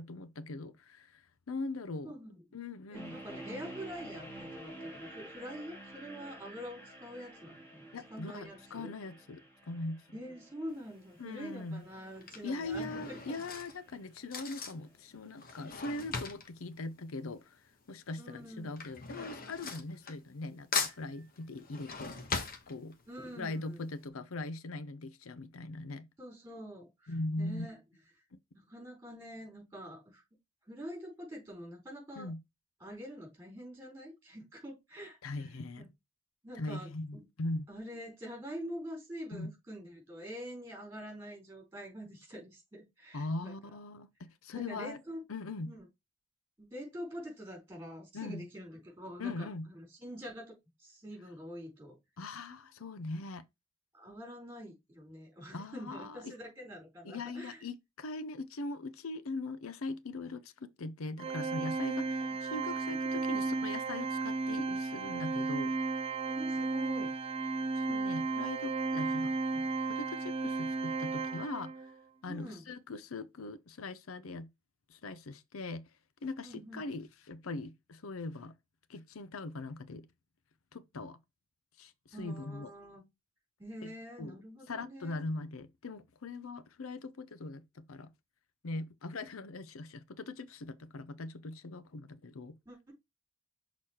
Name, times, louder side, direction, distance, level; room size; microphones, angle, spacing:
voice 1, 0.0-2.1 2.5-3.2 7.9-10.0 11.2-11.8 12.4-17.6 17.9-22.1 22.7-22.9 23.3-26.1 27.1-27.7 28.3-28.4 32.2-32.4 35.2-35.9 36.5-37.7 39.3-39.5 43.1-45.0 45.3-45.7 48.1-48.4 49.2-49.7 52.2-53.4 55.5-56.3 57.0-65.7 67.8-71.9 72.2-74.5 74.9-75.9 76.2-78.5 78.9-80.1 80.7-81.2 81.8-82.7 83.8-83.9 84.2-84.4 84.7-88.1 88.6-92.6, left 2 dB, 85° left, 0.6 m, -41 dB
voice 2, 2.0-2.4 2.9-8.9 10.1-13.1 18.2-18.7 23.1-23.8 26.2-27.8 28.5-30.2 30.7-32.3 32.8-35.5 35.8-35.9 36.4-37.3 37.7-43.5 44.5-45.2 45.6-45.8 46.6-50.5 50.8-52.0 53.9-57.6 62.2-62.3 66.3-67.1 72.2-72.7 76.4-76.9 82.1-83.0 83.6-85.2 92.7-92.9, equal, 15° right, 4.3 m, -46 dB
sound 1, 2.9-14.0, right 1 dB, 10° left, 3.6 m, -50 dB
Drawer open or close / Cutlery silverware, 10.7-11.1 11.9-17.8 18.1-20.5 20.7-23.2 23.7-23.8 24.0-24.1, left 5 dB, 45° left, 1.2 m, -40 dB
Organ, 61.2-71.9, right 3 dB, 30° right, 0.4 m, -34 dB
6.4 x 4.1 x 4.3 m
head